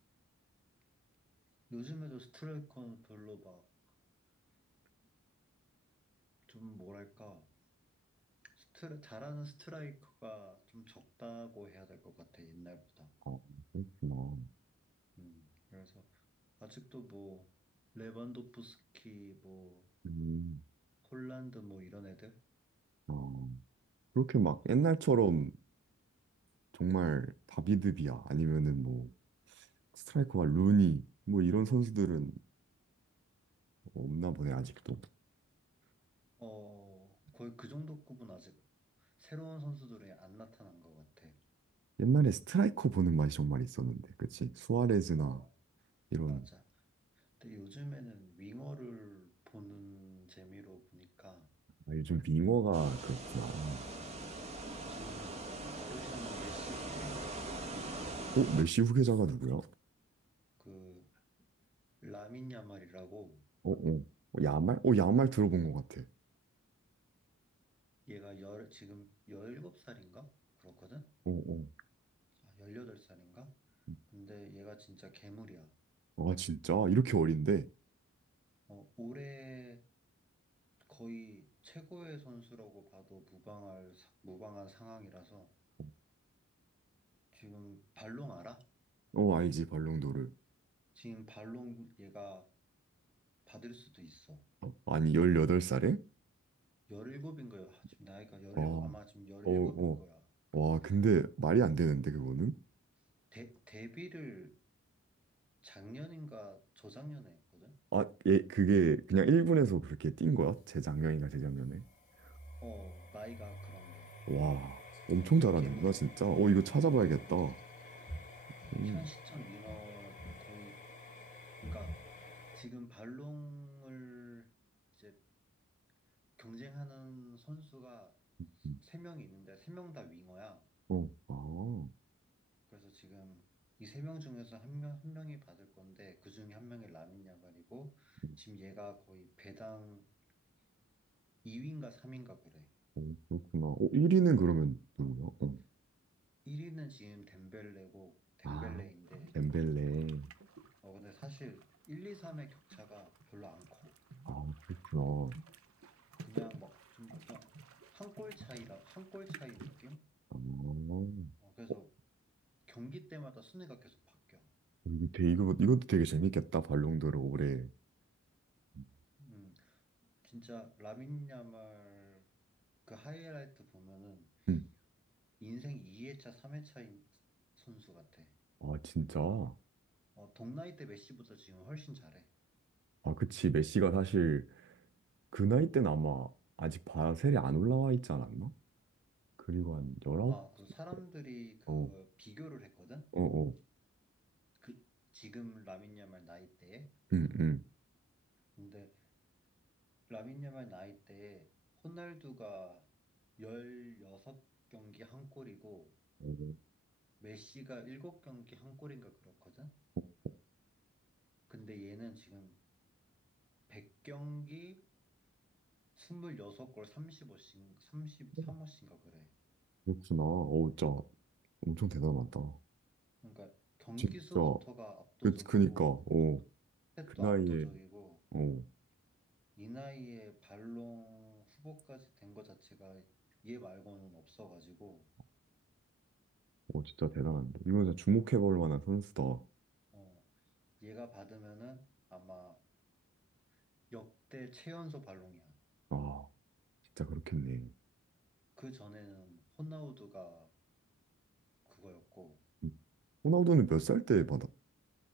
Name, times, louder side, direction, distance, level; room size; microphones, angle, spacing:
voice 1, 1.7-3.6 6.5-7.5 8.6-13.1 15.2-16.0 16.6-17.5 17.9-19.9 21.0-22.4 24.8-24.9 36.4-38.6 39.0-41.4 45.2-45.5 46.3-46.6 47.2-51.5 54.9-55.4 55.7-57.9 60.6-61.1 62.0-63.4 68.1-70.3 70.6-71.1 72.4-73.5 74.1-75.7 78.7-79.8 80.9-85.5 87.3-88.6 90.9-92.5 93.5-94.4 96.9-100.2 100.8-101.0 103.3-104.5 105.6-107.8 112.6-114.1 115.6-116.1 118.5-120.8 121.4-121.9 122.2-122.3 122.5-124.5 124.9-125.2 126.4-128.1 128.6-130.6 132.7-133.4 133.8-140.1 141.4-142.7 144.5-144.6 146.5-149.3 150.8-154.0 156.2-157.5 157.9-160.0 161.4-161.9 162.7-164.5 169.2-169.8 170.2-172.2 172.9-174.3 175.4-177.0 177.6-178.3 180.2-182.3 190.0-193.1 194.6-194.8 195.1-196.9 198.6-198.9 200.1-201.5 201.8-202.8 203.4-204.4 204.7-205.9 207.2-209.8 211.5-212.6 213.7-214.8 216.0-219.3 223.2-223.5 223.8-225.9 227.0-228.2 229.6-233.0 233.4-235.1 239.9-240.2 240.8-241.8 242.1-242.6 243.9-245.5 248.6-250.5 251.7-252.4, equal, 5° right, 1.1 m, -50 dB
voice 2, 13.7-14.5 20.0-20.6 23.1-23.6 24.2-25.5 26.8-29.1 29.6-29.7 30.1-32.3 34.0-35.0 42.0-45.4 46.1-46.4 51.9-53.8 58.4-59.7 63.6-64.0 64.3-66.0 71.3-71.7 73.9-74.0 76.2-77.6 85.8-85.9 89.1-90.3 94.6-96.0 98.6-98.9 99.5-100.0 100.5-102.6 107.9-111.8 114.3-114.8 115.1-117.6 118.7-119.0 128.6-128.8 130.9-131.9 143.0-145.6 148.4-148.8 149.3-150.3 154.3-154.5 154.9-155.3 160.3-161.3 164.9-167.7 168.8-168.9 174.5-174.6 178.6-179.5 183.0-184.4 185.3-186.3 186.6-188.5 189.5-190.3 191.7-191.9 193.1-193.5 197.1-197.6 206.2-206.6 218.4-218.5 219.9-221.0 221.7-222.6 224.3-224.6 225.2-226.4 227.2-227.7 228.3-228.6 236.7-239.4 245.9-246.3 247.0-247.7 252.6-252.7 253.2-254.5, right 6 dB, 55° right, 0.3 m, -31 dB
sound 1, 52.7-58.6, right 2 dB, 30° right, 1.8 m, -42 dB
sound 2, 110.4-122.6, left 1 dB, 35° left, 2.7 m, -50 dB
sound 3, 149.0-159.9, right 4 dB, 75° right, 0.6 m, -52 dB
11.5 x 6.9 x 2.7 m
head